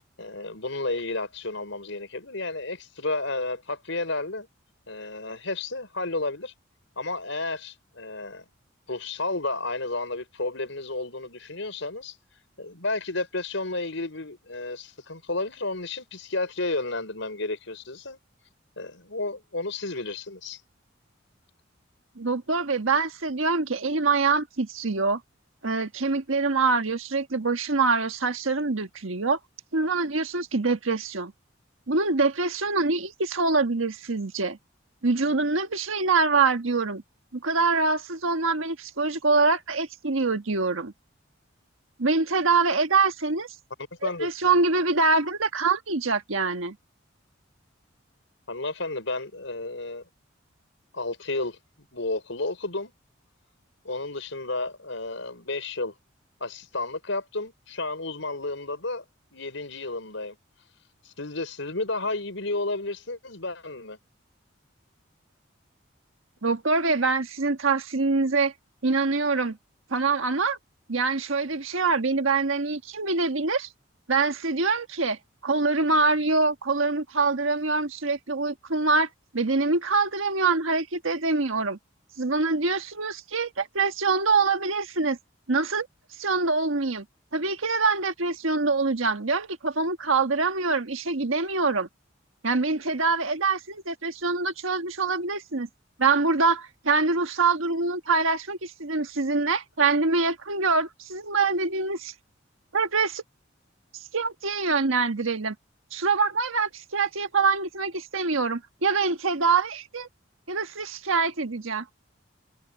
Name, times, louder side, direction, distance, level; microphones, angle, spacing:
voice 1, 0.2-4.5 4.9-6.5 7.0-8.4 8.9-12.2 12.6-18.2 18.8-20.6 44.0-44.3 48.5-50.0 50.9-52.9 53.8-55.9 56.4-59.0 59.3-60.4 61.0-64.0, left 2 dB, 75° left, 5.2 m, -32 dB
voice 2, 22.2-25.2 25.6-29.4 29.7-31.3 31.9-34.6 35.0-37.0 37.3-40.9 42.0-43.5 44.0-46.8 66.4-68.5 68.8-69.6 69.9-70.6 70.9-73.7 74.1-79.1 79.3-81.8 82.2-85.2 85.5-85.9 86.2-87.0 87.3-91.9 92.4-95.7 96.0-102.1 102.7-103.2 104.1-105.5 105.9-110.1 110.5-111.8, right 4 dB, 85° right, 1.5 m, -25 dB
head